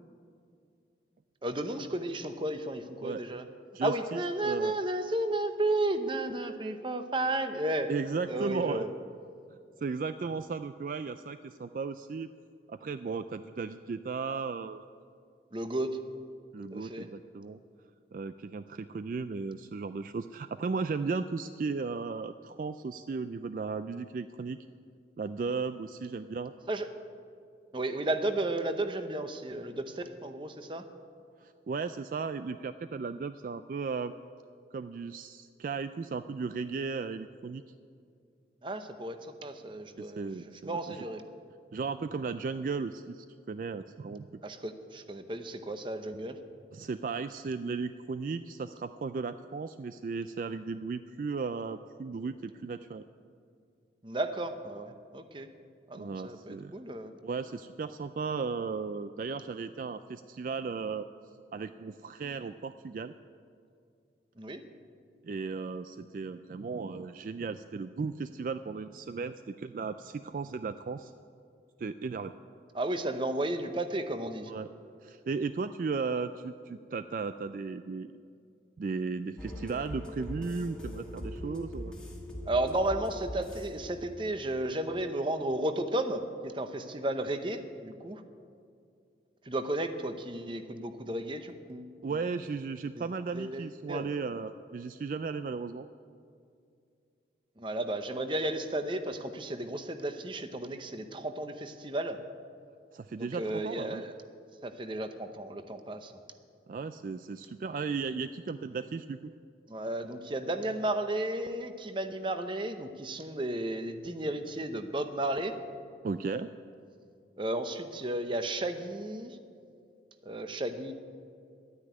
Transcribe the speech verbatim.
Euh, de nom, je connais, ils chantent quoi? Ils font, ils font quoi ouais. déjà? Justice, ah oui. Euh... Exactement. Euh, oui, ouais. C'est exactement ça. Donc ouais, il y a ça qui est sympa aussi. Après, bon, t'as du David Guetta. Euh... Le GOAT. Le GOAT, exactement. Euh, quelqu'un de très connu, mais ce genre de choses. Après, moi, j'aime bien tout ce qui est euh, trance aussi au niveau de la musique électronique. La dub aussi, j'aime bien. Ça, je... Oui, oui, la dub, euh, la dub, j'aime bien aussi. Le dubstep, en gros, c'est ça? Ouais, c'est ça. Et puis après, t'as de la dub, c'est un peu euh, comme du ska et tout, c'est un peu du reggae euh, électronique. Ah, ça pourrait être sympa, ça. Je, dois... je, je me renseignerai. Genre un peu comme la jungle aussi, si tu connais, c'est vraiment cool. Ah, je connais, je connais pas du tout, c'est quoi ça, la jungle? C'est pareil, c'est de l'électronique, ça se rapproche de la trance, mais c'est c'est avec des bruits plus euh, plus bruts et plus naturels. D'accord, ah ouais, ok. Ah non, Voilà, ça peut être c'est cool. euh. ouais, c'est super sympa. euh. D'ailleurs, j'avais été à un festival euh, avec mon frère au Portugal Oui? et euh, c'était vraiment euh, génial. C'était le Boom Festival pendant une semaine. C'était que de la psytrance et de la trance. C'était énervé. Ah oui, ça devait envoyer du pâté, comme on dit. Ouais. Et, et toi, tu euh, tu tu t'as t'as t'as des des des des festivals de prévus où t'aimerais faire des choses? euh Alors, normalement, cet été, cet été, je- j'aimerais me rendre au Rototom, qui est un festival reggae, du coup. Tu dois connaître, toi qui écoutes beaucoup de reggae, tu Ouais, j'ai j'ai j'ai pas mal d'amis qui y sont allés, euh, mais j'y suis jamais allé malheureusement. Voilà, bah, j'aimerais bien y aller cette année parce qu'en plus, il y a des grosses têtes d'affiche, étant donné que c'est les trente ans du festival. Ça fait Donc, déjà trente euh, il ans y là, ouais. a... ça fait déjà trente ans, le temps passe. Ah ouais, c'est c'est super. Ah, il y a, il y a qui comme tête d'affiche du coup? Euh, donc, il y a Damian Marley, Kimani Marley, donc, qui sont des, des dignes héritiers de Bob Marley. Ok. Euh, ensuite, il y a Shaggy, euh, Shaggy,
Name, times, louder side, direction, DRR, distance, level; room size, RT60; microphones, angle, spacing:
voice 1, 1.4-3.4 3.8-7.9 8.3-8.9 15.5-16.0 16.7-17.1 26.7-26.9 27.7-30.8 38.6-41.2 44.4-46.4 54.0-55.5 55.9-57.1 64.4-64.6 72.7-74.5 82.5-88.2 89.5-92.2 93.0-94.1 97.6-102.2 103.2-104.2 104.6-106.1 109.7-115.5 117.4-119.4 120.2-120.9, right 1 dB, 25° right, 8 dB, 0.8 m, -33 dB
voice 2, 3.7-4.8 7.9-8.9 9.8-12.3 12.7-14.8 16.5-17.6 18.1-24.6 25.2-26.5 31.4-34.1 34.7-37.6 40.0-41.1 41.7-44.3 46.7-53.0 55.9-56.7 57.2-61.1 61.5-63.1 65.2-71.1 71.8-72.3 74.5-74.7 75.0-78.1 78.8-81.9 92.0-95.9 102.9-104.0 106.7-109.3 116.0-116.5, right 4 dB, 50° right, 11 dB, 0.3 m, -35 dB
sound 1, 79.4-85.0, equal, 5° left, 1.7 m, -42 dB
12.0 x 9.7 x 9.3 m, 2.4 s
head